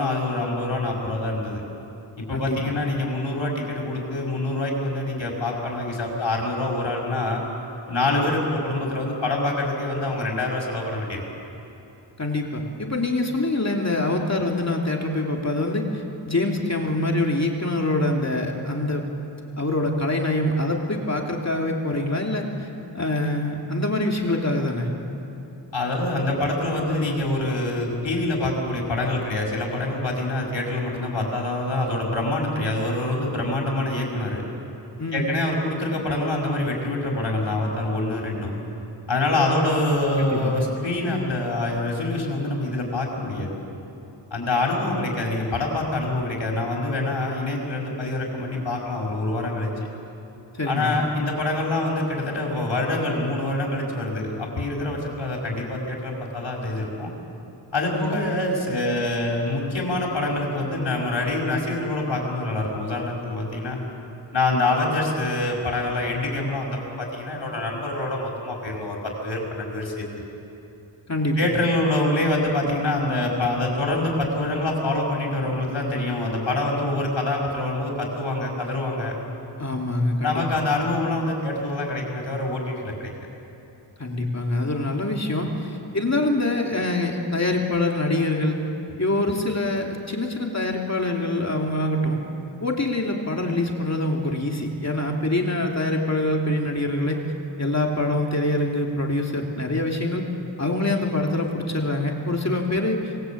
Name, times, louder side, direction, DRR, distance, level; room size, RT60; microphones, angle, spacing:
voice 1, 0.0-1.6 2.2-7.4 7.9-11.2 25.7-34.4 35.1-38.5 39.1-43.5 44.3-49.7 50.7-57.1 57.7-63.8 64.3-70.1 71.4-79.2 80.2-83.1, left 2 dB, 65° left, -1 dB, 5.4 m, -25 dB
voice 2, 12.2-19.0 19.6-22.7 22.9-24.9 35.0-35.4 40.2-40.5 50.5-50.9 57.9-58.3 71.1-71.5 79.6-80.4 84.0-88.6 89.0-92.2 92.6-97.2 97.6-100.3 100.6-103.1, left 2 dB, 35° left, 1 dB, 2.9 m, -25 dB
26.0 x 20.5 x 8.6 m, 3.0 s
wide cardioid pair, 95°, 46 cm